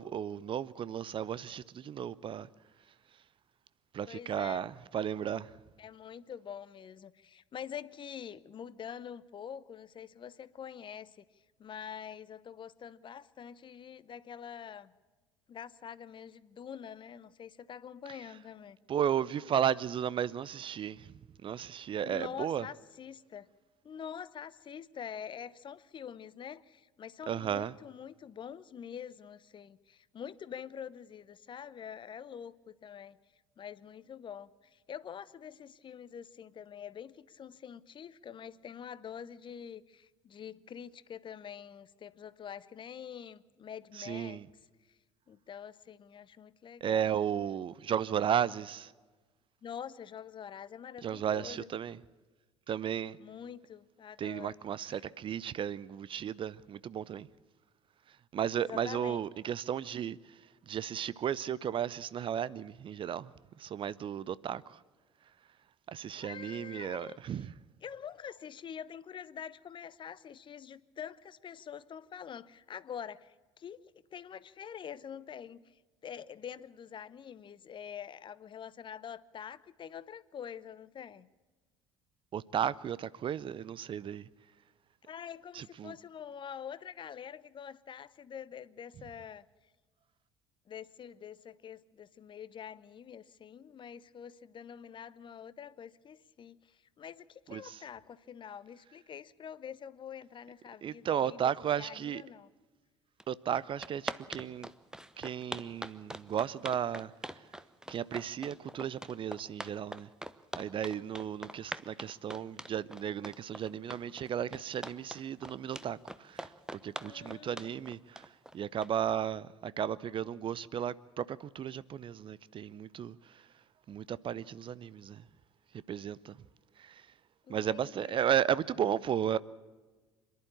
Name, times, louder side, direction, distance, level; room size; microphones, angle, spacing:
voice 1, 0.0-2.5 3.9-5.5 18.9-21.1 21.4-22.7 27.3-27.7 44.0-44.4 46.8-48.9 51.0-52.0 52.7-53.2 54.2-57.3 58.3-60.2 60.7-63.3 63.6-64.8 65.9-67.5 82.3-84.3 85.5-85.9 97.5-97.8 100.8-102.2 103.3-104.7 105.2-107.1 107.9-110.1 110.6-116.5 116.8-118.3 118.5-123.4 123.9-125.2 125.9-126.3 126.8-127.0 127.5-129.4, right 9 dB, 35° right, 0.6 m, -34 dB
voice 2, 4.1-4.6 5.8-11.2 11.6-14.9 15.5-18.8 21.8-23.5 23.8-33.2 33.6-44.4 45.3-47.1 49.6-51.7 53.2-55.0 58.6-59.2 66.2-67.2 67.8-75.6 76.0-81.3 85.0-89.4 90.7-101.5 101.8-102.5 117.0-117.8 127.5-128.3, left 8 dB, 35° left, 0.8 m, -46 dB
sound 1, 103.2-103.3 103.5-119.1, right 1 dB, 5° right, 1.0 m, -42 dB
26.5 x 11.5 x 8.7 m
figure-of-eight pair, 55°, 15 cm